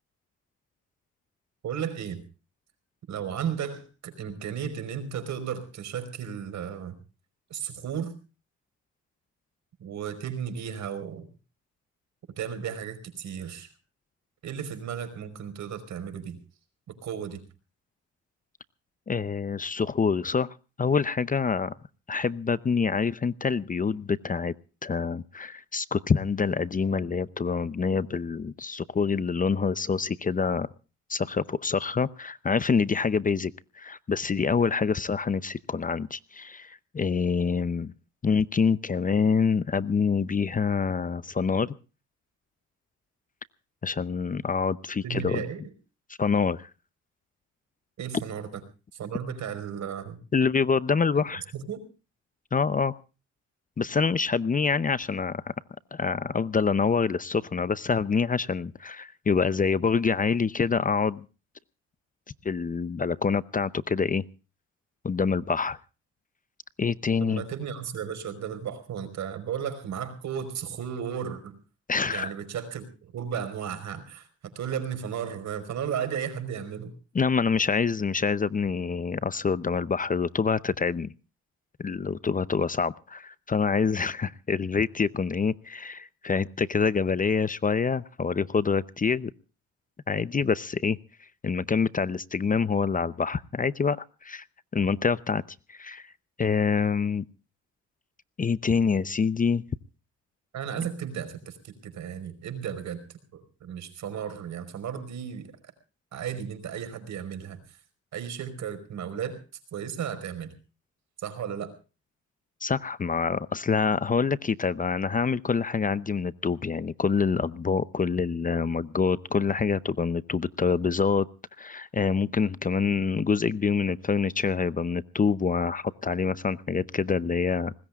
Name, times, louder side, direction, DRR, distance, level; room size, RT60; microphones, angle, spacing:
voice 1, 1.6-2.2 3.1-6.9 7.5-8.1 9.8-11.3 12.4-13.7 14.4-16.4 17.0-17.4 45.0-45.6 48.0-48.5 48.9-50.2 51.5-51.8 67.2-71.6 72.1-74.3 74.5-76.9 100.5-105.5 106.1-107.8 108.1-109.4 109.7-110.5 111.2-111.7, right 8 dB, 70° right, 9 dB, 5.0 m, -34 dB
voice 2, 19.1-20.5 20.8-21.7 22.1-24.5 24.8-30.7 31.1-33.5 33.8-37.9 38.2-41.7 43.8-45.4 46.2-46.7 50.3-51.4 52.5-53.0 53.8-55.5 55.9-61.2 62.4-64.2 65.0-65.8 66.8-67.4 71.9-72.3 77.1-81.1 81.8-89.3 90.1-91.0 91.4-94.4 94.7-95.4 95.7-96.1 96.4-97.2 98.4-99.6 100.8-100.9 112.6-121.2 121.6-127.7, left 5 dB, 25° left, 15 dB, 0.7 m, -26 dB
25.0 x 20.0 x 2.4 m, 0.34 s
cardioid pair, 90°, 30 cm